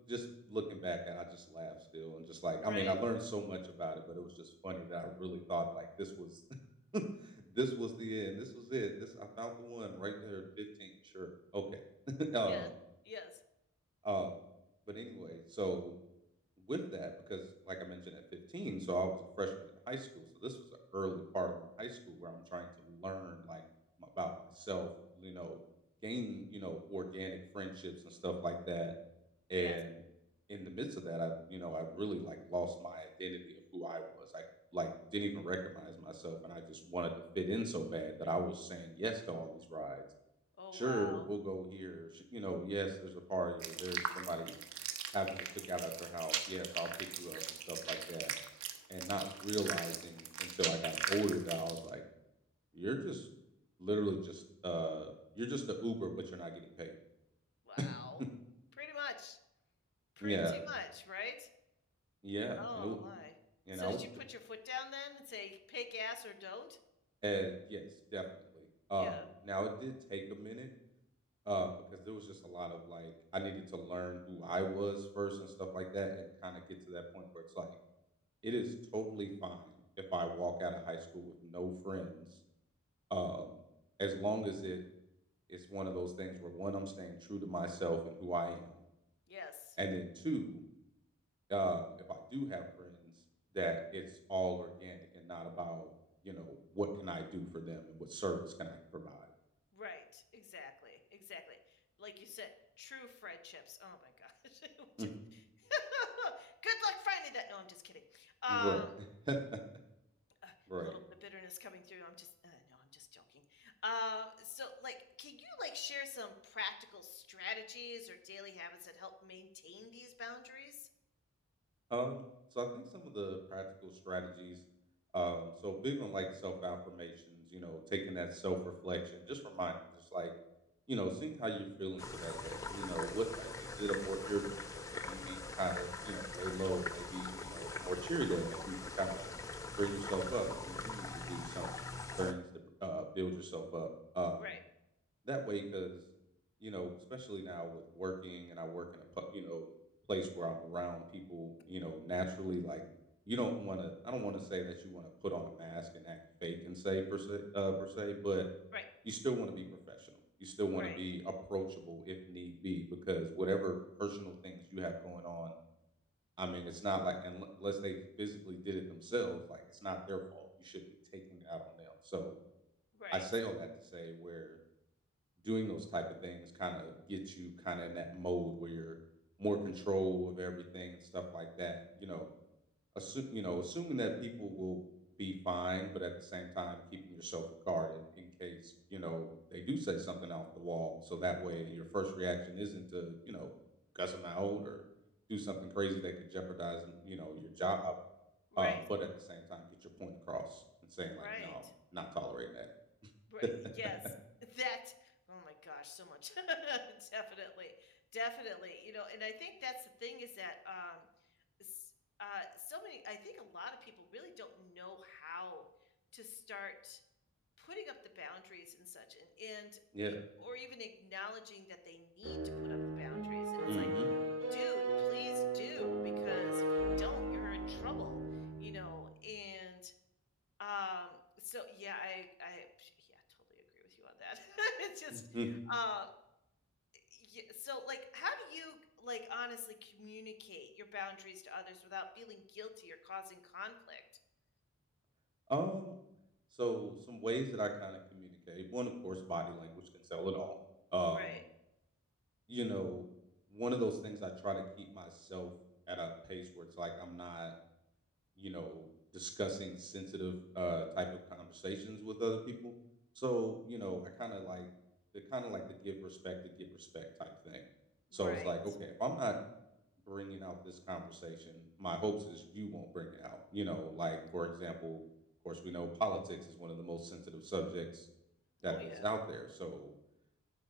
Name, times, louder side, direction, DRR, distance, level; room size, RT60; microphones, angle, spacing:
voice 1, 0.1-6.4 6.9-11.8 12.3-12.7 14.0-14.4 14.9-15.9 16.7-18.2 18.5-20.6 20.9-23.6 24.0-24.9 25.2-25.6 26.0-28.9 29.5-30.0 30.5-34.4 34.7-40.0 40.7-44.6 45.1-47.4 47.7-48.3 48.9-52.0 52.7-53.3 53.8-57.0 57.8-57.9 58.2-58.3 60.2-60.5 62.2-63.0 63.7-64.0 67.2-67.8 68.1-70.7 71.5-77.7 78.4-79.7 80.1-82.3 83.1-83.6 84.0-84.8 85.5-88.7 89.8-90.6 91.5-93.1 93.5-94.0 94.3-95.9 96.2-99.3 105.0-105.1 108.5-108.8 109.3-109.6 110.7-110.9 121.9-122.2 122.5-124.6 125.1-130.3 130.9-139.2 139.8-141.7 142.2-142.4 142.8-143.9 144.1-144.5 145.2-146.0 146.6-149.7 150.1-152.8 153.3-158.5 159.1-160.1 160.4-165.5 166.4-170.8 171.1-172.4 173.1-174.6 175.4-178.9 179.4-182.3 182.9-184.8 185.2-186.8 187.1-193.5 193.9-194.8 195.3-197.9 198.6-200.6 200.9-201.6 201.9-202.7 203.4-203.5 219.9-220.2 223.7-224.1 235.3-235.5 245.5-245.9 246.6-249.8 250.1-250.5 250.9-251.3 252.5-253.0 253.5-255.5 255.9-257.5 258.4-258.9 259.1-262.7 263.2-264.7 265.3-266.3 266.7-267.6 268.1-269.4 270.1-275.0 275.4-278.1 278.6-279.9, right 1 dB, 20° right, 5 dB, 0.9 m, -40 dB
voice 2, 40.6-41.2 57.7-58.2 58.8-59.4 60.2-61.5 62.6-63.3 63.7-66.8 69.0-69.3 89.3-89.8 99.7-101.6 102.0-104.7 105.0-105.1 105.6-108.9 110.4-110.5 110.8-120.7 144.4-144.6 158.7-158.8 160.7-161.0 172.9-173.2 198.5-198.8 201.2-201.7 203.3-203.5 203.8-204.0 204.5-211.1 212.2-215.6 216.1-217.0 217.6-219.8 220.4-223.9 224.5-229.9 230.6-231.2 231.4-233.2 234.0-235.2 235.7-236.1 237.1-244.0 251.1-251.4 268.1-268.5 278.7-279.0, left 5 dB, 50° left, 10 dB, 0.7 m, -44 dB
sound 1, 43.6-51.9, right 8 dB, 90° right, 1.0 m, -40 dB
sound 2, 132.0-142.3, left 3 dB, 15° left, 0.4 m, -44 dB
sound 3, 222.2-229.2, right 2 dB, 65° right, 1.1 m, -37 dB
8.2 x 7.8 x 5.4 m, 0.82 s
head